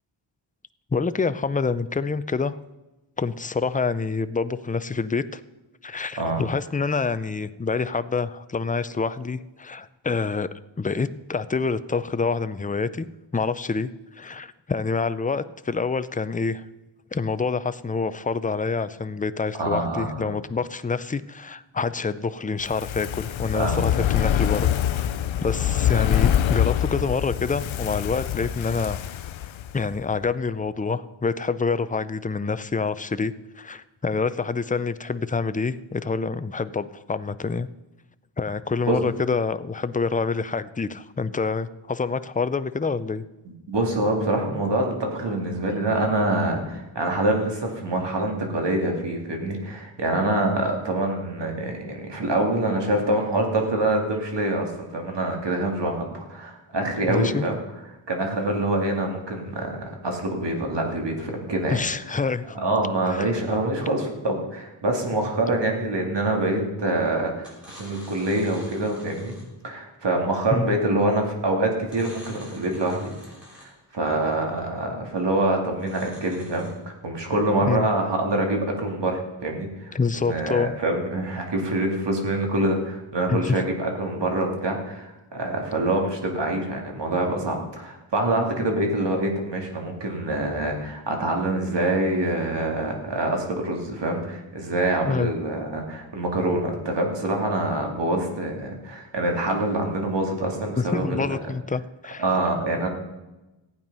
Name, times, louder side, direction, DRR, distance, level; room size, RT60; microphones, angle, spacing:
voice 1, 0.9-2.6 3.2-5.4 5.8-10.5 10.8-13.0 13.3-13.9 14.2-16.6 17.1-25.1 25.4-29.0 29.7-37.7 38.4-43.2 57.1-57.5 61.7-62.6 63.1-63.3 70.5-70.8 77.7-77.9 79.9-80.7 83.3-83.6 95.0-95.3 100.8-102.2, left 4 dB, 20° left, 13 dB, 0.4 m, -27 dB
voice 2, 19.5-20.3 23.5-23.9 38.9-39.0 43.7-57.6 58.1-61.8 62.5-69.3 69.6-73.1 73.6-76.7 77.0-101.4 102.2-102.9, right 1 dB, 60° right, 2 dB, 2.5 m, -25 dB
Fire, 22.6-30.0 30.3-30.4, left 11 dB, 75° left, 0.6 m, -25 dB
sound 1, 66.5-66.8 67.4-69.6 71.8-73.9 75.7-76.7, left 1 dB, ahead, 5.4 m, -47 dB
15.0 x 8.9 x 5.4 m, 1.0 s
wide cardioid pair, 110°, 47 cm